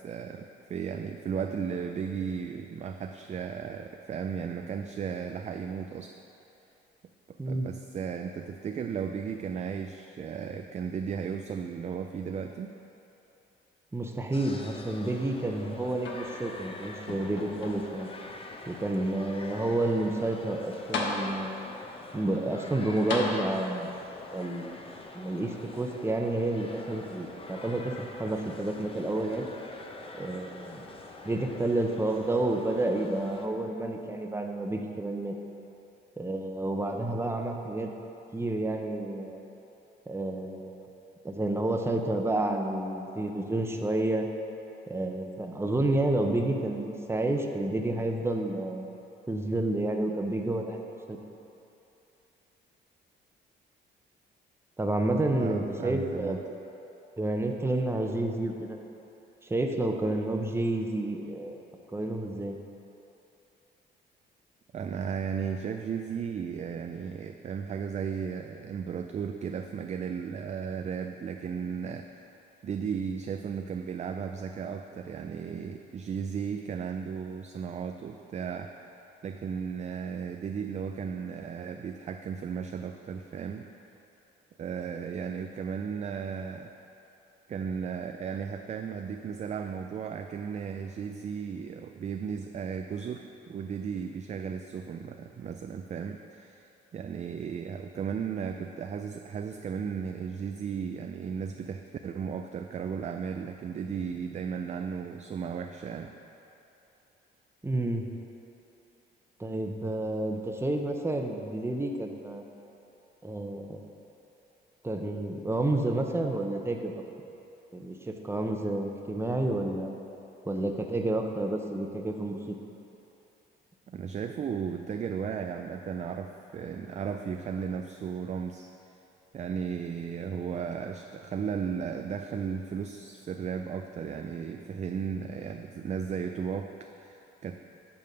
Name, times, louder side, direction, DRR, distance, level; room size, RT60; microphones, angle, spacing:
voice 1, 0.0-6.2 7.3-12.7 55.4-56.4 64.7-72.1 72.6-78.7 79.2-83.6 84.6-86.7 87.5-96.7 96.9-106.1 123.9-128.7 129.3-137.7, right 7 dB, 35° right, 5 dB, 0.4 m, -35 dB
voice 2, 13.9-18.1 18.7-21.6 22.1-23.9 24.3-24.8 25.1-29.5 30.1-30.9 31.2-35.4 36.2-37.9 38.3-39.4 40.1-40.9 41.2-44.3 44.9-48.9 49.3-51.2 54.8-56.4 57.2-58.8 59.4-61.6 61.9-62.6 107.6-108.1 109.4-112.4 113.2-113.8 114.8-117.0 117.7-119.9 120.5-122.6, right 2 dB, 10° right, 3 dB, 0.7 m, -30 dB
sound 1, 14.3-33.5, left 2 dB, 30° left, 0.7 m, -45 dB
sound 2, 16.0-16.7 17.1-18.1 18.8-18.9 20.5-20.6 20.9-21.7 23.1-23.9 25.0-25.1, left 3 dB, 65° left, 1.1 m, -34 dB
9.1 x 3.5 x 6.5 m, 2.9 s
cardioid pair, 90°, 20 cm